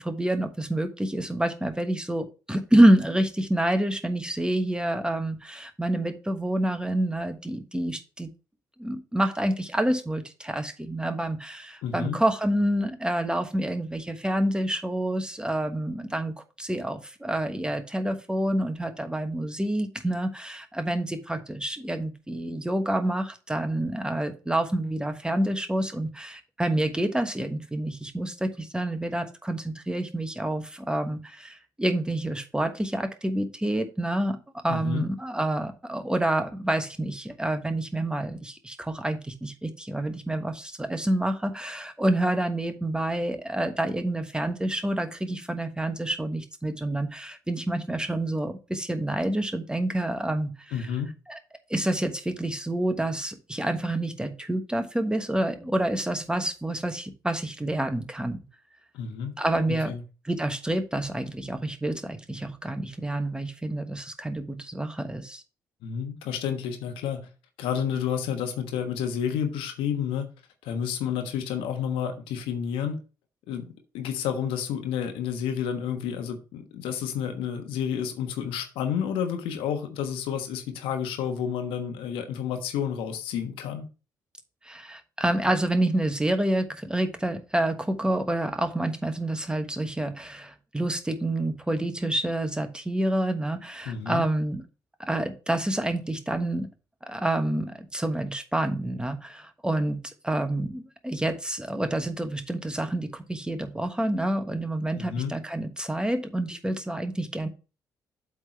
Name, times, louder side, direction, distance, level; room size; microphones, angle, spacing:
voice 1, 0.0-8.3 8.8-34.4 34.6-50.9 51.3-51.4 51.7-58.4 59.4-59.9 60.2-65.4 84.6-94.6 95.1-96.7 97.1-107.5, right 1 dB, 10° right, 1.3 m, -28 dB
voice 2, 11.8-12.2 34.7-35.1 50.7-51.1 58.9-59.3 59.7-60.0 65.8-67.3 67.6-70.3 70.6-73.0 73.5-83.9 93.8-94.2 105.0-105.3, left 8 dB, 70° left, 1.3 m, -30 dB
7.9 x 3.7 x 5.9 m
hypercardioid pair, 45°, 9 cm